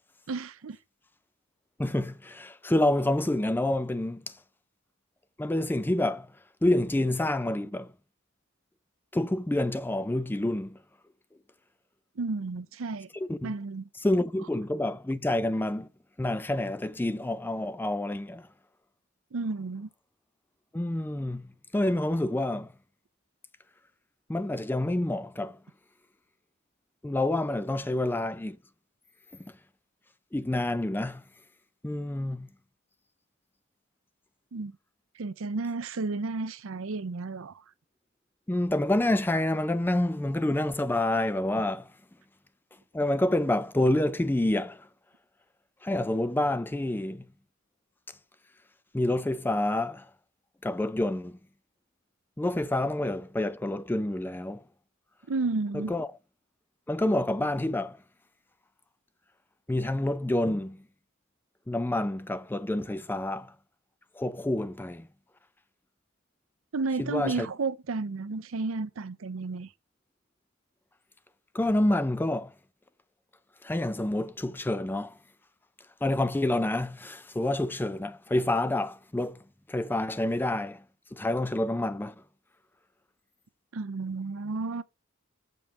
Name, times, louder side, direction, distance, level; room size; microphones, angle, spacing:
voice 1, 0.3-0.8 12.2-13.1 13.4-13.8 19.3-19.9 34.5-34.7 35.2-37.6 55.3-55.9 66.7-69.7 83.7-84.8, right 3 dB, 70° right, 0.6 m, -32 dB
voice 2, 1.8-4.4 5.4-6.3 6.6-7.9 9.1-10.8 13.1-13.5 14.0-15.9 16.2-18.5 20.7-21.5 21.7-22.7 24.3-25.6 27.0-28.6 29.4-29.5 30.3-31.2 31.8-32.5 38.5-41.9 42.9-44.9 45.8-47.2 48.9-50.1 50.6-51.4 52.4-54.6 55.7-56.1 56.9-58.0 59.7-60.8 61.7-63.5 64.1-65.1 67.0-67.5 71.5-72.5 73.6-75.2 76.0-79.4 79.7-80.8 81.1-82.1, left 1 dB, 10° left, 0.4 m, -28 dB
7.5 x 5.3 x 5.5 m
head